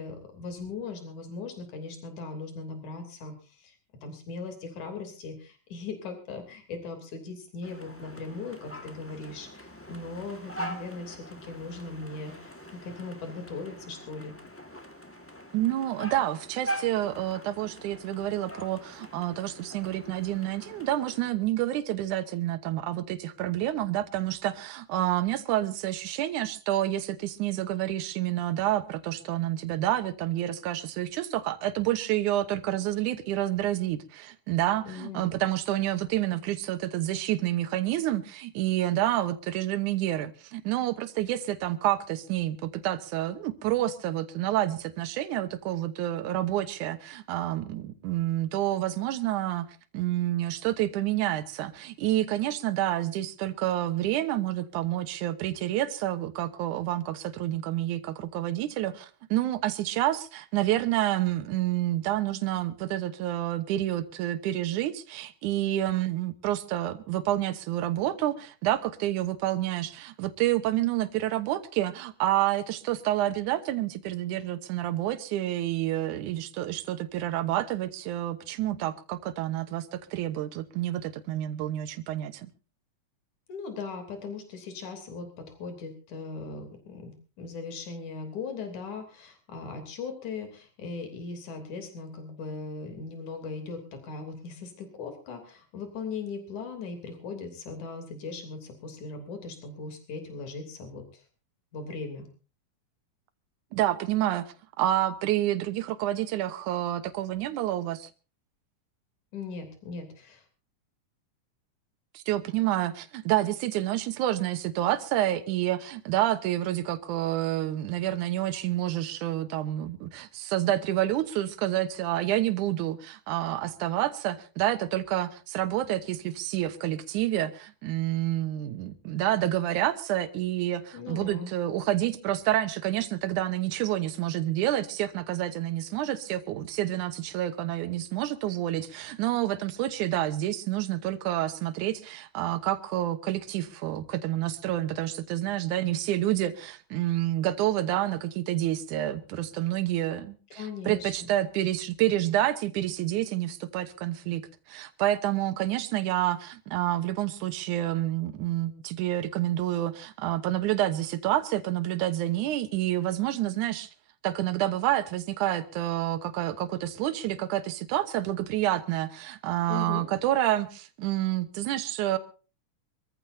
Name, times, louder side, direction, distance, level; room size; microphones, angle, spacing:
voice 1, 0.0-3.8 4.0-14.3 34.9-35.3 83.5-101.2 101.7-102.3 109.3-110.4 130.9-131.5 150.6-151.3 169.7-170.0, left 4 dB, 65° left, 4.4 m, -39 dB
sound 1, 7.6-21.3, right 1 dB, 20° left, 0.4 m, -42 dB
voice 2, 15.5-49.7 49.9-82.5 103.7-108.1 112.1-154.4 154.7-163.9 164.2-172.2, right 14 dB, 75° right, 2.4 m, -28 dB
25.5 x 14.5 x 2.7 m
omnidirectional pair, 3.7 m